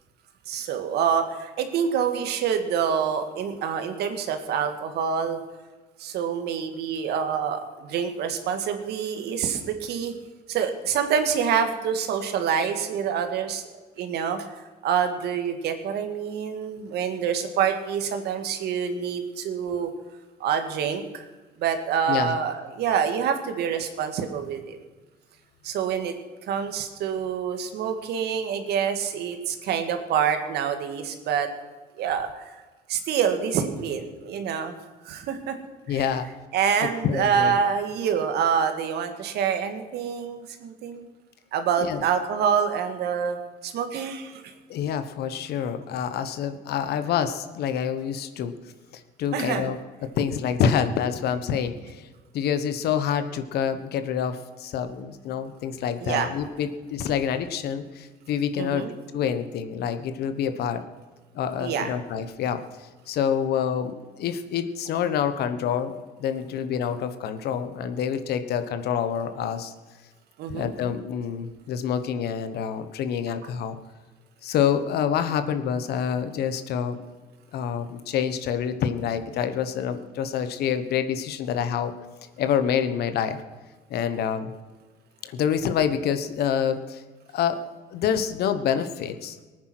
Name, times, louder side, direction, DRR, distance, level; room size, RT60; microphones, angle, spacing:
voice 1, 0.5-5.4 6.0-10.1 10.5-13.6 14.0-14.4 14.8-19.9 20.4-21.3 21.6-24.8 25.6-26.1 26.4-31.5 32.0-32.5 32.9-34.7 35.0-35.6 35.9-36.1 36.5-41.1 41.5-44.4 49.3-49.7 56.0-56.3 58.6-58.9 61.6-61.9 70.4-70.7, right 7 dB, 75° right, 7 dB, 1.8 m, -26 dB
voice 2, 35.9-36.3 37.0-37.5 41.8-42.0 44.7-48.5 48.9-52.1 52.3-58.9 59.1-60.8 61.3-69.7 70.5-73.8 74.4-77.0 77.5-81.9 82.4-83.4 83.9-84.5 85.2-87.0 87.3-87.6 87.9-89.4, left 8 dB, 70° left, 10 dB, 1.2 m, -27 dB
19.0 x 9.5 x 6.2 m, 1.3 s
cardioid pair, 110°, 17 cm